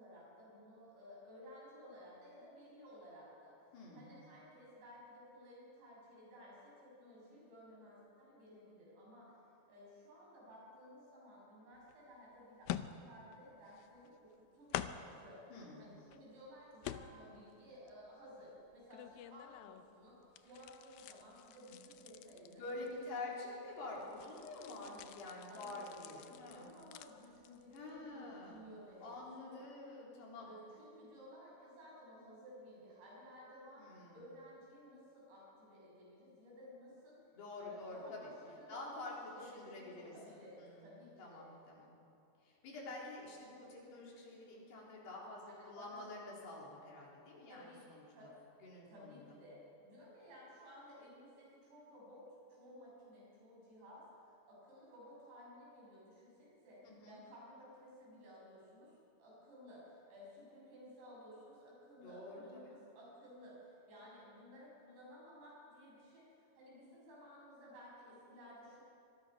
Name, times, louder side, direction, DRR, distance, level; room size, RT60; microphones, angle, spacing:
voice 1, 0.0-3.6 3.9-9.4 9.7-15.4 15.8-22.7 23.0-23.3 24.8-25.0 25.5-29.1 29.4-29.6 30.4-37.2 37.6-41.4 45.5-46.0 47.5-49.6 49.8-52.2 52.5-68.8, equal, 80° right, -5 dB, 9.8 m, -56 dB
voice 2, 3.7-4.1 15.5-15.8 21.7-21.8 22.5-26.8 27.7-28.5 29.0-30.5 33.8-34.2 37.3-38.3 38.7-40.1 40.6-40.9 41.2-41.9 42.4-48.3 48.6-49.2 56.8-57.2 62.0-62.7, left 2 dB, 70° left, -3 dB, 6.1 m, -48 dB
sound 1, 11.9-12.0 12.6-13.4 13.6-14.3 14.7-15.2 15.8-16.4 16.8-17.5 17.9-20.0 20.2-23.5 23.8-28.0 28.3-28.6 29.0-29.1, left 12 dB, 90° left, 2.1 m, -47 dB
25.0 x 21.5 x 5.8 m, 2.6 s
omnidirectional pair, 5.0 m